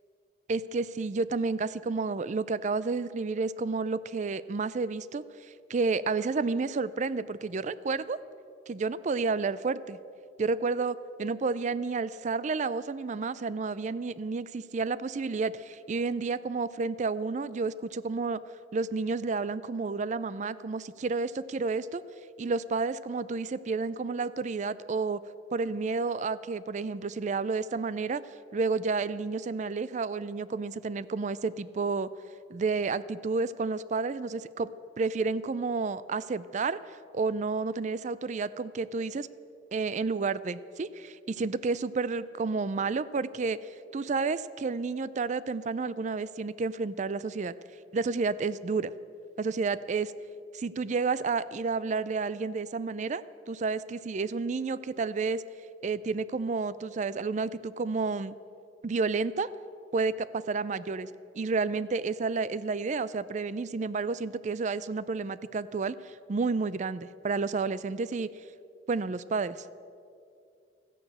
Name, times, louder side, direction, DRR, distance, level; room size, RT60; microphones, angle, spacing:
voice 1, 0.5-5.2 5.7-8.2 8.7-10.0 10.4-18.4 18.7-22.0 22.4-25.2 25.5-28.2 28.5-32.1 32.5-34.7 35.0-39.3 39.7-43.6 43.9-47.5 47.9-48.9 49.4-50.1 50.5-55.4 55.8-58.3 58.8-59.5 59.9-61.1 61.4-68.3 68.9-69.6, right 4 dB, 45° right, 17 dB, 0.4 m, -30 dB
14.0 x 10.5 x 7.8 m, 2.5 s
head